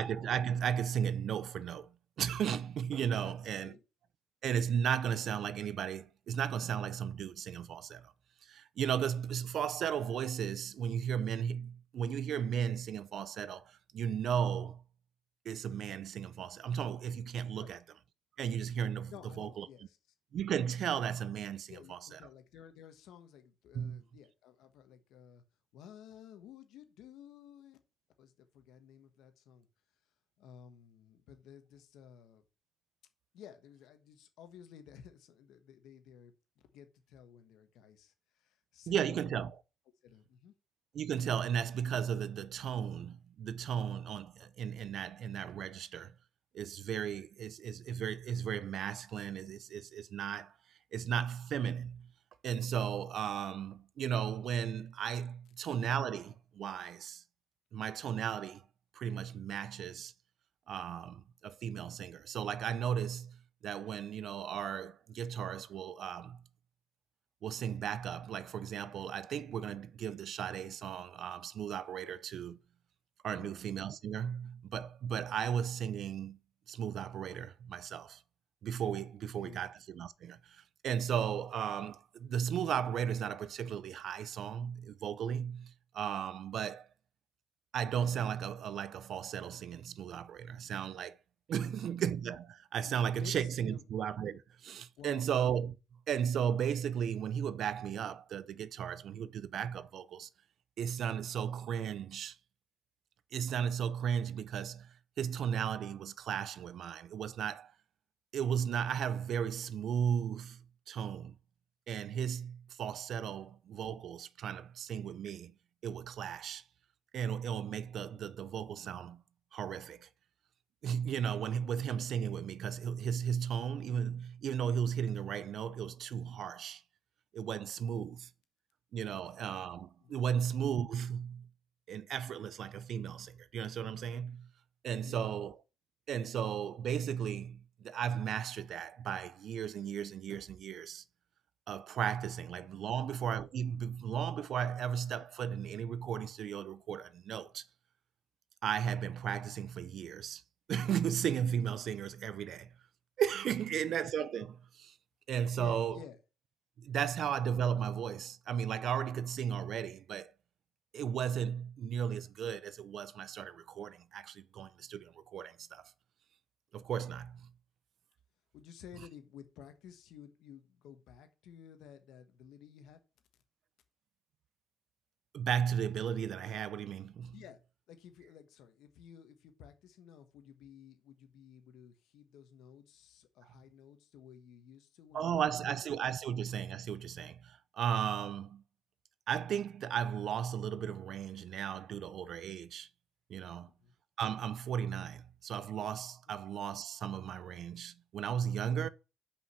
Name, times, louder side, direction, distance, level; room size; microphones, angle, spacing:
voice 1, 0.0-3.7 4.4-8.1 8.4-14.8 15.5-17.8 18.4-19.1 19.4-19.7 20.3-22.2 23.7-24.0 38.9-39.6 40.9-46.1 46.5-50.5 50.9-52.1 52.4-57.2 57.7-58.6 58.9-60.1 60.7-66.4 67.4-72.6 73.2-76.4 76.7-78.2 78.6-86.9 87.7-91.2 91.5-100.3 100.8-102.4 103.3-107.7 108.3-111.4 111.9-115.5 115.8-116.6 117.1-119.2 119.5-120.1 120.8-126.8 127.3-128.3 128.9-131.5 131.9-134.5 134.8-135.5 136.1-141.0 141.7-147.6 148.6-150.4 150.7-152.7 153.2-154.9 155.3-156.0 156.8-160.3 160.9-165.9 166.7-167.5 175.3-177.4 185.1-188.6 189.3-192.9 193.3-193.7 194.2-198.9, right 8 dB, 70° right, 0.5 m, -35 dB
voice 2, 19.1-20.0 21.7-25.4 25.7-27.8 28.2-29.7 30.4-32.4 33.3-36.3 36.7-39.4 40.0-40.5 73.3-73.5 79.4-79.6 91.6-92.0 92.9-93.9 95.0-95.3 127.9-128.1 130.0-130.4 135.0-135.3 142.9-143.1 155.5-156.2 168.5-173.0 177.3-177.6 177.9-185.8 193.8-193.9 196.3-196.4, left 8 dB, 85° left, 1.2 m, -54 dB
5.6 x 5.1 x 6.1 m
cardioid pair, 90°, 0 cm